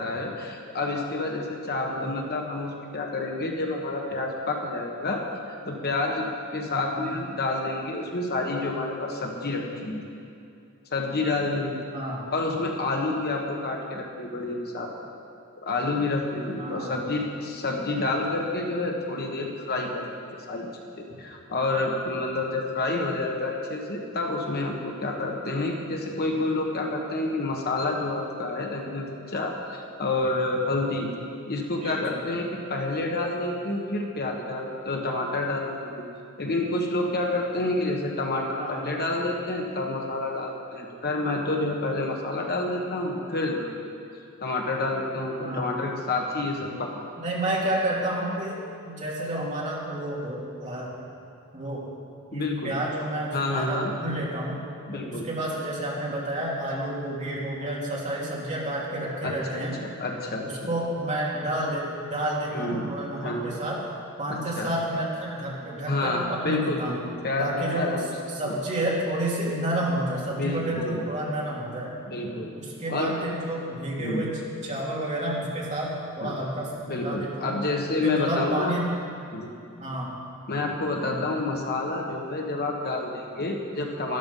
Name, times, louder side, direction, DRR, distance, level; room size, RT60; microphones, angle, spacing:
voice 1, 0.0-6.2 6.5-10.0 10.9-11.8 12.3-14.9 15.6-20.7 20.9-31.1 31.5-36.0 36.4-43.9 44.4-46.9 52.3-52.7 53.3-53.9 54.9-55.3 59.2-60.7 62.5-62.9 63.2-63.5 64.3-64.7 65.9-66.9 67.2-68.0 68.4-68.5 70.4-71.1 72.0-72.5 72.9-73.1 74.0-74.3 76.2-76.4 76.9-78.7 79.3-79.5 80.5-84.2, left 2 dB, 45° left, 1 dB, 1.3 m, -29 dB
voice 2, 11.9-12.3 16.5-17.1 31.8-32.2 38.6-38.9 45.4-45.7 47.2-51.1 51.5-51.9 52.3-54.6 55.0-59.7 60.4-63.8 64.2-67.1 67.4-67.9 68.3-71.9 72.6-74.3 74.6-77.6 78.0-78.8 79.8-80.1 81.0-81.2, right 1 dB, 35° right, -5 dB, 2.9 m, -30 dB
13.0 x 12.5 x 5.5 m, 2.5 s
head